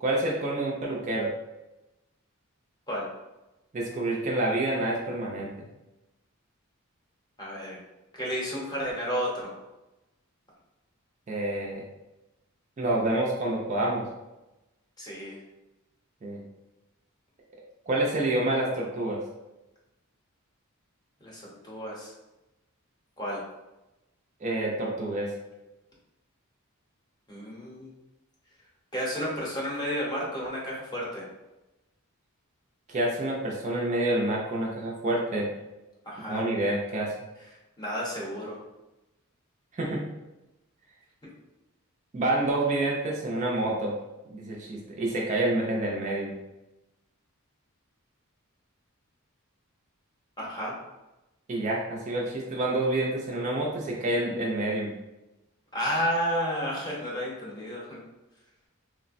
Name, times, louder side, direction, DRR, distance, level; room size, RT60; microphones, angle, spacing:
voice 1, 0.0-1.3 3.7-5.5 11.3-11.8 12.8-14.0 16.2-16.4 17.9-19.2 24.4-25.3 32.9-35.5 36.3-37.1 39.7-40.0 42.1-43.9 44.3-46.3 51.5-54.9, right 1 dB, 35° right, -2 dB, 0.4 m, -28 dB
voice 2, 7.4-7.8 8.1-9.5 15.0-15.4 21.2-22.1 23.2-23.4 27.3-27.9 28.9-31.2 36.0-36.4 37.8-38.6 50.4-50.8 55.7-58.0, equal, 20° left, -5 dB, 0.7 m, -31 dB
3.1 x 2.0 x 2.5 m, 1.0 s
head